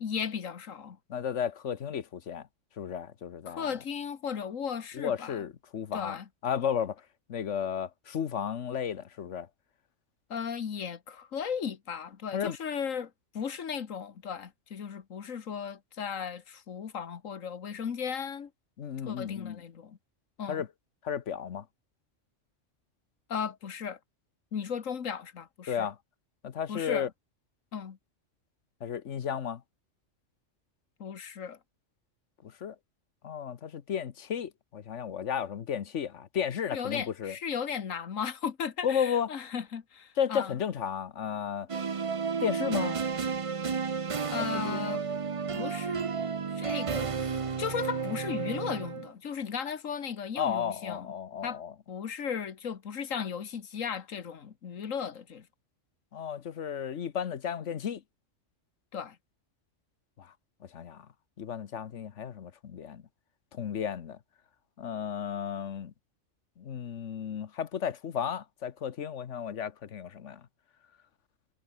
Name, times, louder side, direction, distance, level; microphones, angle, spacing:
voice 1, 0.0-1.0 3.5-5.5 5.9-6.3 10.3-18.5 19.0-20.0 20.4-20.7 23.3-24.0 24.5-25.9 26.7-27.1 27.7-28.0 31.0-31.6 36.7-40.5 44.3-45.0 45.5-46.0 46.5-51.2 51.4-51.6 51.9-55.5 58.9-59.2, left 7 dB, 85° left, 1.7 m, -36 dB
voice 2, 1.1-2.4 2.8-3.7 4.9-6.2 6.4-6.9 7.3-9.5 12.3-12.6 18.8-19.6 20.5-20.7 21.0-21.6 25.7-26.0 26.4-27.1 28.8-29.6 32.4-32.7 33.2-37.4 38.8-39.3 40.2-41.7 42.4-43.0 44.4-44.8 50.4-51.7 56.1-58.0 60.2-60.3 60.7-61.0 61.4-63.0 63.5-64.2 64.8-65.9 66.6-70.4, left 8 dB, 70° left, 1.3 m, -33 dB
The Last Victory, 41.7-49.1, right 5 dB, 35° right, 0.6 m, -32 dB
omnidirectional pair, 1.3 m